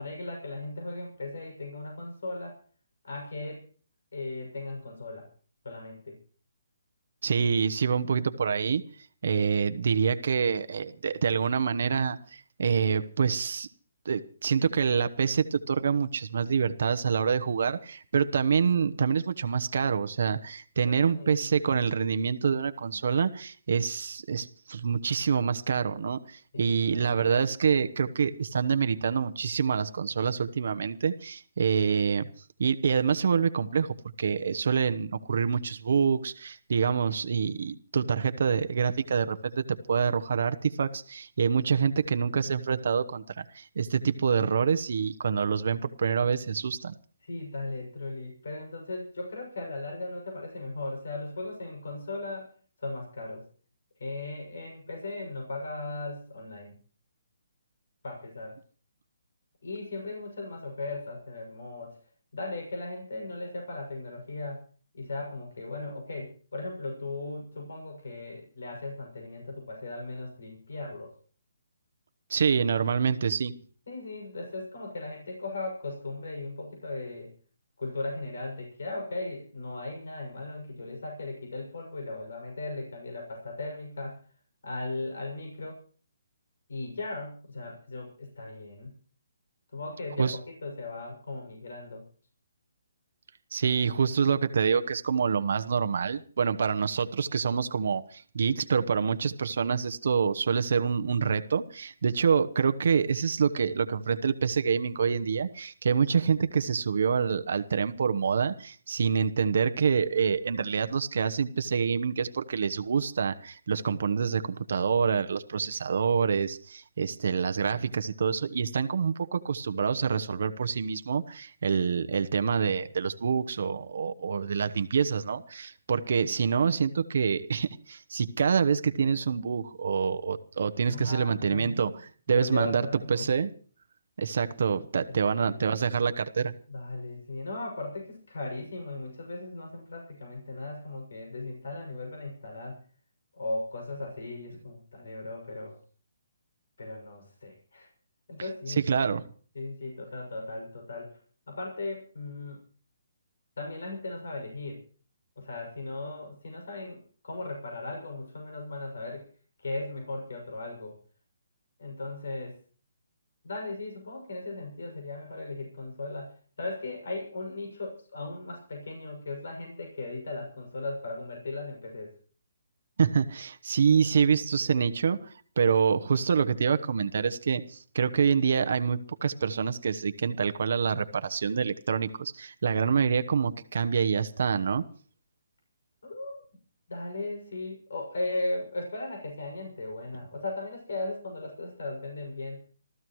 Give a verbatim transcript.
regla que la gente juegue en P C y tenga una consola a que eh, tengan consola solamente. Sí, sí va un poquito por ahí. Eh, diría que eh, de, de alguna manera, eh, pues eh, siento que la P C te otorga muchas más libertades a la hora de jugar, pero también, también es mucho más caro. O sea, tener un P C con el rendimiento de una consola es, es pues, muchísimo más caro, ¿no? Y la verdad es que creo que están demeritando muchísimo a las consolas últimamente. Eh, y, y además se vuelve complejo porque suelen ocurrir muchos bugs, digamos, y tu tarjeta de, gráfica de repente te puede arrojar artifacts y hay mucha gente que nunca se ha enfrentado contra este tipo de errores y cuando los ven por primera vez se asustan. Sí, dale, truly. Pero entonces yo creo que a la larga no te parece mejor. O sea, los juegos en consola son más caros. Eh, en P C no pagas online, para empezar. Y siempre hay muchas más ofertas, tener mods. Dale, que la gente no le sepa la tecnología y sea como que, bueno, ok, por ejemplo, tú supongo que le haces mantenimiento a tu P C, al menos limpiarlo. Sí, normalmente sí. Sí, sí, entonces es como que la gente coja costumbre y un poquito de cultura general de que, ah, ok, no hay nada de malo en que yo le saque, le quite el polvo y le vuelva a meter, le cambie la pasta térmica al, al micro y ya, o sea, eso está bien. Supongo que de a Jus- poquito se va como migrando. Sí, justo es lo que te digo que es como lo más normal. Bueno, para nosotros que somos como geeks, pero para muchas personas esto suele ser un, un reto. De hecho, creo que eso es lo que, lo que enfrenta el P C Gaming hoy en día, que hay mucha gente que se subió al, al tren por moda sin entender que eh, en realidad los que hacen P C Gaming es porque les gusta los componentes de computadora, los procesadores, este, las gráficas y todo eso, y están como un poco acostumbrados a resolver por sí mismo el, el tema de, de los bugs o, o- o de las limpiezas, ¿no? Porque si no, siento que si cada vez que tienes un bug o, o- o tienes que hacerle Ajá, ajá. mantenimiento, debes Volver a mandar tu repetir. P C, exacto, te, te van a, te vas a dejar la cartera. Dale, sí, no, aparte que es carísimo y muchas veces no hacen prácticamente nada, es como que desinstalan y vuelven a instalar o cosas así, y es como, dale, bro, pero, pero no sé. Entonces Sí, sí, dale, claro. sí, sí, total, total, total. Aparte, mm, también la gente no sabe elegir, o sea, si no, si no saben cómo reparar algo, mucho menos van a saber qué es mejor que otro algo. Entonces... Dale, sí, supongo que en ese sentido sería mejor elegir consola. ¿Sabes qué? Hay un nicho aún más pequeño que es la gente que edita las consolas para convertirlas en P Cs. Sí, sí he visto ese nicho, pero justo lo que te iba a comentar es que creo que hoy en día hay muy pocas personas que se dediquen tal cual a la reparación de electrónicos. La gran mayoría como que cambia y ya está, ¿no? Dale, sí. O, eh, esperan a que se añente buena. O sea, también es que a veces cuando las cosas te las venden bien.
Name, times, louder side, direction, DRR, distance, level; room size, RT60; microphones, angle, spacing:
voice 1, 0.0-2.6 3.0-3.6 4.1-5.3 5.6-6.2 20.8-21.4 26.5-27.0 47.2-52.5 52.8-53.4 54.0-56.8 58.0-58.5 59.6-62.0 62.3-64.6 64.9-71.1 73.9-77.3 77.8-84.2 84.6-85.8 86.7-89.0 89.7-92.0 130.9-132.0 132.3-133.3 135.1-135.6 136.7-142.8 143.3-145.8 146.8-147.9 148.3-148.9 149.5-151.2 151.5-152.6 153.6-154.8 155.4-159.3 159.6-161.0 161.8-162.6 163.4-172.1 186.1-186.4 186.9-192.6, left 2 dB, 80° left, 2 dB, 6.6 m, -37 dB
voice 2, 7.2-8.8 9.2-13.7 14.0-32.3 32.6-46.9 72.3-73.5 90.2-90.4 93.5-131.9 132.3-132.8 133.1-133.5 134.2-136.5 148.9-149.2 173.0-184.8, right 6 dB, 60° right, 9 dB, 1.0 m, -26 dB
27.0 x 14.0 x 3.1 m, 0.43 s
hypercardioid pair, 165°, 0 cm